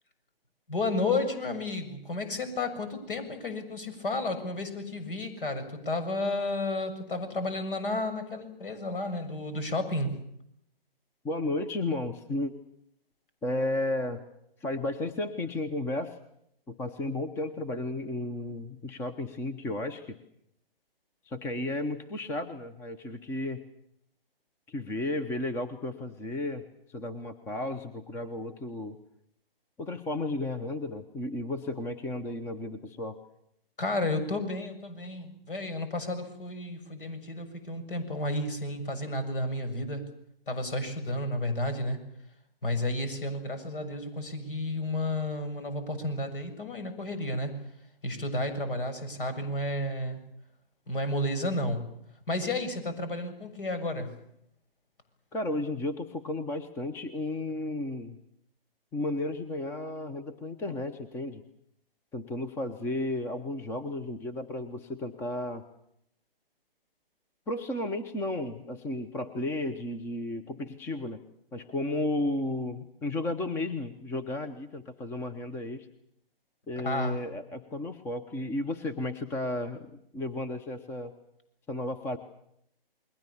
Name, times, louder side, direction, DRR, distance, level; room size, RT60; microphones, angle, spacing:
voice 1, 0.7-10.1 33.8-40.0 40.5-42.0 42.6-47.5 48.0-50.2 50.9-51.8 52.3-54.1 76.8-77.2, left 2 dB, 60° left, 10 dB, 7.2 m, -32 dB
voice 2, 11.2-12.5 13.4-14.2 14.6-16.2 16.7-20.2 21.3-23.6 24.7-26.6 26.9-29.0 29.8-33.2 55.3-58.2 58.9-61.4 62.1-65.6 67.5-71.2 71.5-75.9 76.7-81.1 81.7-82.2, left 1 dB, 10° left, 9 dB, 0.9 m, -33 dB
29.0 x 22.0 x 7.1 m, 0.75 s
figure-of-eight pair, 140°, 30 cm